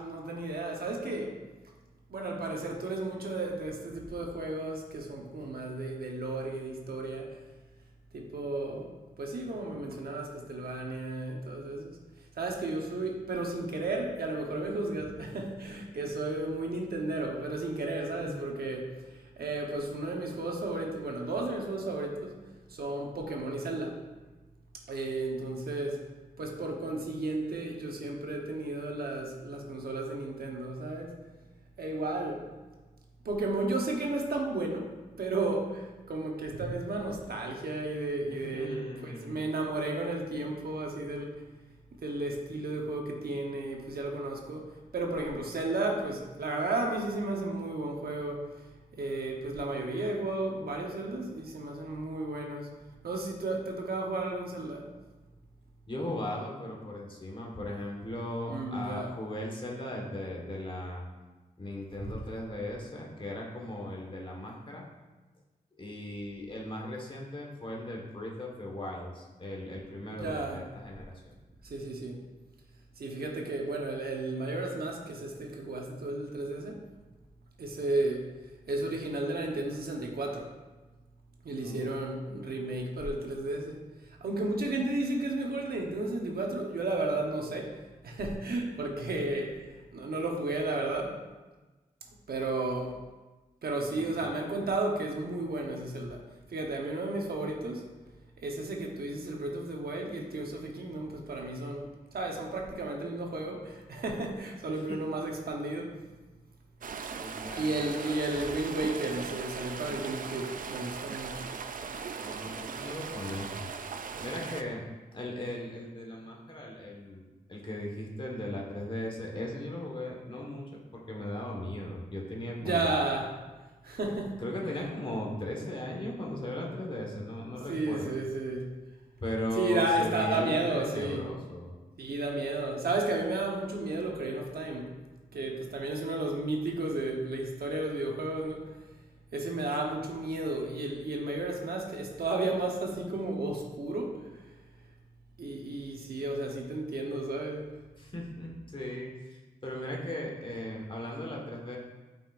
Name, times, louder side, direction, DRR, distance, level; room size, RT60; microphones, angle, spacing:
voice 1, 0.0-1.4 2.1-7.3 8.1-12.0 12.4-22.3 22.7-24.0 24.9-26.0 26.4-31.1 31.8-32.4 33.2-34.9 35.2-41.4 42.0-44.6 44.9-48.5 49.0-52.7 53.0-54.8 58.5-59.1 70.1-70.7 71.6-72.2 73.0-76.8 77.6-78.3 78.7-80.4 81.4-83.8 84.2-87.7 88.0-91.2 92.3-93.0 93.6-96.2 96.5-97.8 98.4-105.9 107.6-111.4 122.6-123.3 123.8-124.4 127.7-128.7 129.5-131.2 132.0-134.9 135.3-138.8 139.3-144.4 145.4-147.7, right 2 dB, 80° right, 1 dB, 1.0 m, -33 dB
voice 2, 38.3-39.4 55.9-61.0 61.6-64.8 65.8-71.3 81.6-82.4 94.0-94.3 104.7-105.0 107.2-108.1 112.2-113.7 114.2-114.9 115.1-122.9 124.4-128.2 129.2-131.7 148.0-151.8, left 1 dB, 35° left, -1 dB, 1.4 m, -38 dB
sound 1, 106.8-114.6, right 5 dB, 60° right, 0.4 m, -39 dB
8.9 x 5.3 x 2.5 m, 1.2 s
wide cardioid pair, 85°, 16 cm